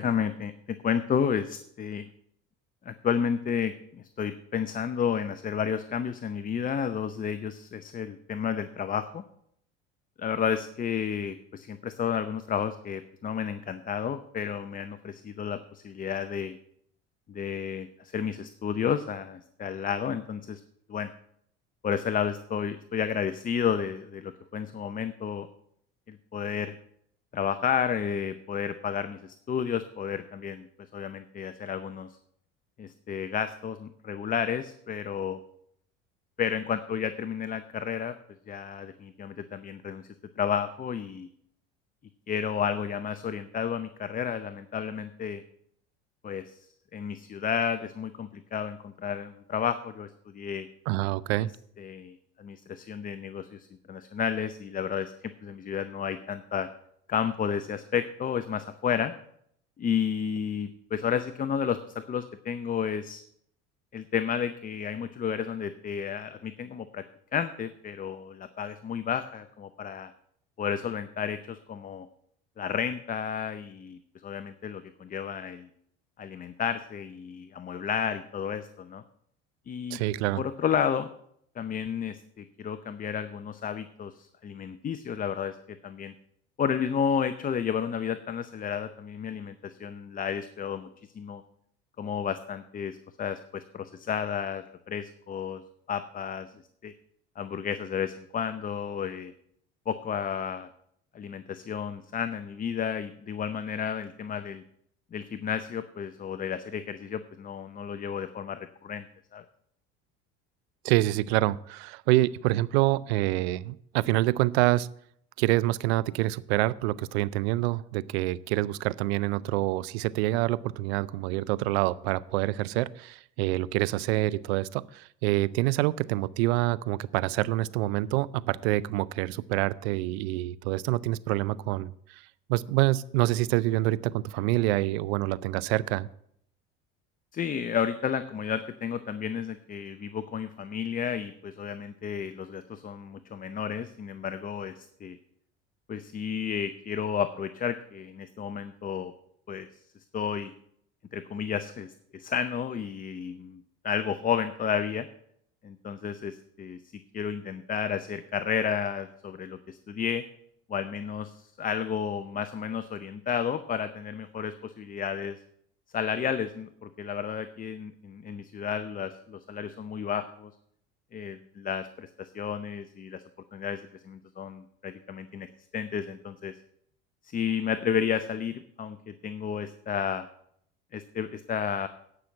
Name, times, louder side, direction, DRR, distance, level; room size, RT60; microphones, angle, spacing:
voice 1, 0.0-2.1 2.8-9.2 10.2-16.6 17.3-20.6 20.9-21.1 21.8-25.5 26.1-26.7 27.3-30.7 30.9-32.2 32.8-35.4 36.4-38.2 38.5-40.1 40.4-41.3 42.3-45.4 46.2-46.6 46.9-50.7 51.8-55.1 55.4-56.7 57.1-59.1 59.8-63.2 63.9-67.0 67.3-70.1 70.6-72.1 72.6-75.7 76.2-79.0 79.7-80.0 80.4-81.1 81.6-86.1 86.6-90.9 91.1-91.4 92.0-95.6 95.9-96.5 96.8-96.9 97.4-99.3 99.9-100.7 101.1-104.6 105.1-109.0 109.3-109.4 137.3-145.2 145.9-149.1 149.5-149.7 150.1-150.5 151.1-155.1 155.6-156.8 157.1-160.2 160.7-165.4 165.9-170.5 171.1-173.2 173.5-175.5 175.7-176.6 177.2-180.3 180.9-181.9, left 7 dB, 25° left, 12 dB, 0.6 m, -32 dB
voice 2, 50.9-51.5 79.9-80.4 110.8-114.9 115.4-131.9 132.5-136.1, right 17 dB, 80° right, 20 dB, 0.5 m, -26 dB
9.8 x 6.0 x 7.6 m, 0.69 s
hypercardioid pair, 85°, 31 cm